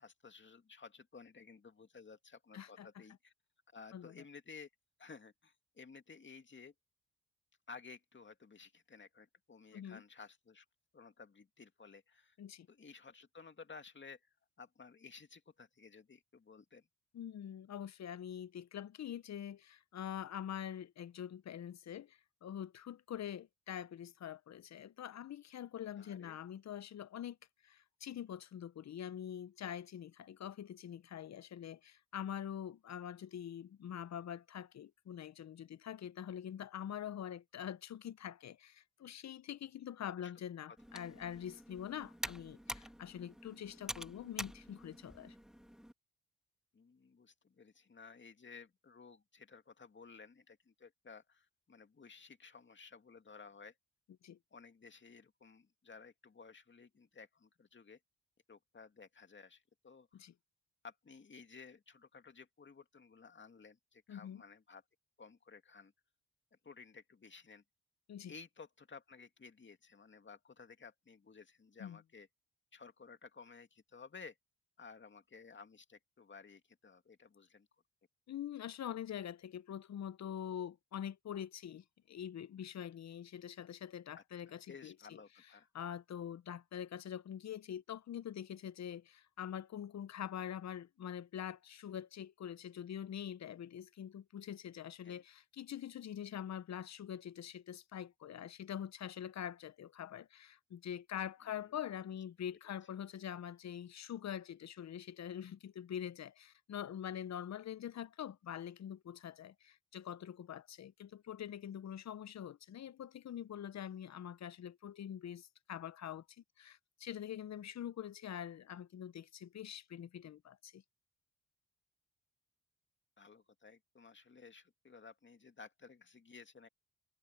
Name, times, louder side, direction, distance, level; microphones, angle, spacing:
voice 1, 0.0-3.3 3.7-4.7 5.0-6.7 7.7-10.6 10.9-12.4 12.7-14.2 14.6-16.9 26.0-26.4 40.2-40.3 46.7-53.7 54.5-58.0 58.5-60.3 60.8-64.8 65.2-65.9 66.6-67.6 68.3-72.3 72.7-74.4 74.8-77.7 84.5-85.7 95.0-95.2 101.5-101.7 123.2-126.7, left 5 dB, 35° left, 2.4 m, -55 dB
voice 2, 2.5-2.9 3.9-4.2 9.7-10.0 12.4-12.7 17.1-27.4 27.6-45.4 54.2-54.4 60.1-60.3 64.1-64.4 68.1-68.3 71.8-72.0 78.3-85.2 85.7-116.2 116.6-120.8, left 9 dB, 55° left, 0.9 m, -45 dB
Computer keyboard, 40.8-45.9, equal, ahead, 2.6 m, -47 dB
supercardioid pair, 60°, 32 cm